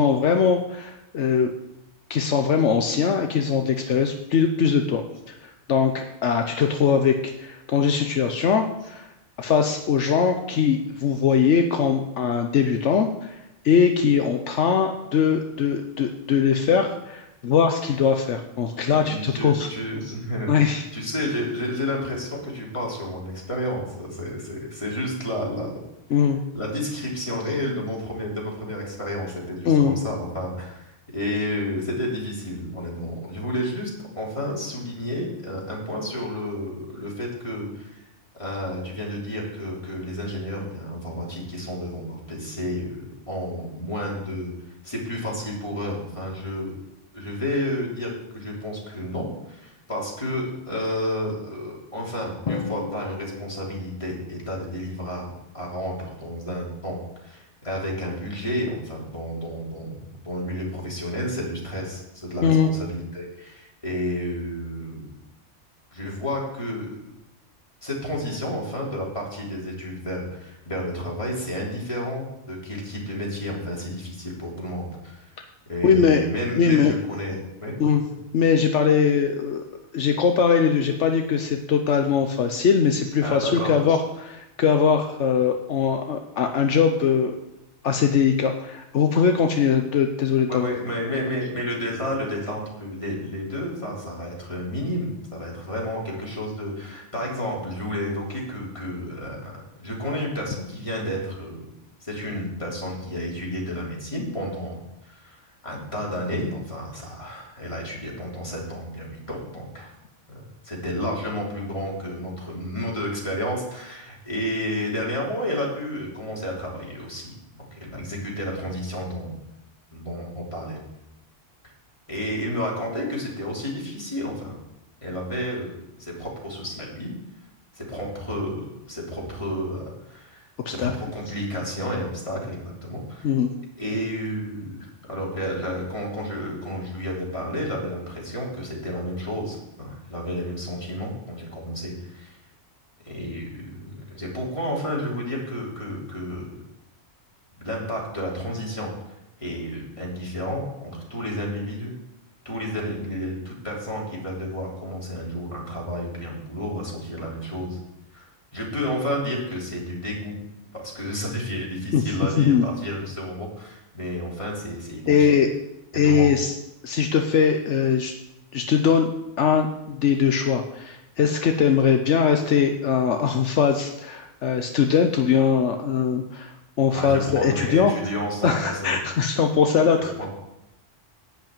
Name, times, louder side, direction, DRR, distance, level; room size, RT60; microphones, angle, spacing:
voice 1, 0.0-1.5 2.1-9.1 9.4-13.4 13.6-19.7 20.5-20.9 26.1-26.4 29.6-30.0 62.4-62.7 75.8-76.3 76.6-76.9 77.8-78.0 78.3-79.6 79.9-87.3 87.8-90.7 130.7-130.9 133.2-133.5 161.9-162.0 162.4-162.6 165.1-165.5 165.9-166.5 166.8-168.1 168.5-169.1 169.4-177.9 178.4-180.1, left 7 dB, 75° left, 5 dB, 1.1 m, -21 dB
voice 2, 18.8-25.8 26.5-38.0 38.3-44.5 44.8-46.7 47.1-55.2 55.5-65.1 65.9-67.0 67.8-75.3 75.7-78.0 83.2-84.1 90.5-99.5 99.8-101.7 102.0-110.0 110.3-119.4 119.9-120.8 122.1-124.6 125.0-127.1 127.7-128.6 128.9-133.3 133.8-134.8 135.1-142.4 143.0-146.5 147.6-151.9 152.5-157.8 158.1-160.4 160.7-165.3 166.0-166.3 176.9-179.0 180.0-180.3, left 1 dB, 25° left, -4 dB, 3.5 m, -31 dB
Drum, 52.5-54.2, left 5 dB, 50° left, 0.4 m, -33 dB
10.5 x 5.8 x 8.9 m, 0.88 s
omnidirectional pair, 1.2 m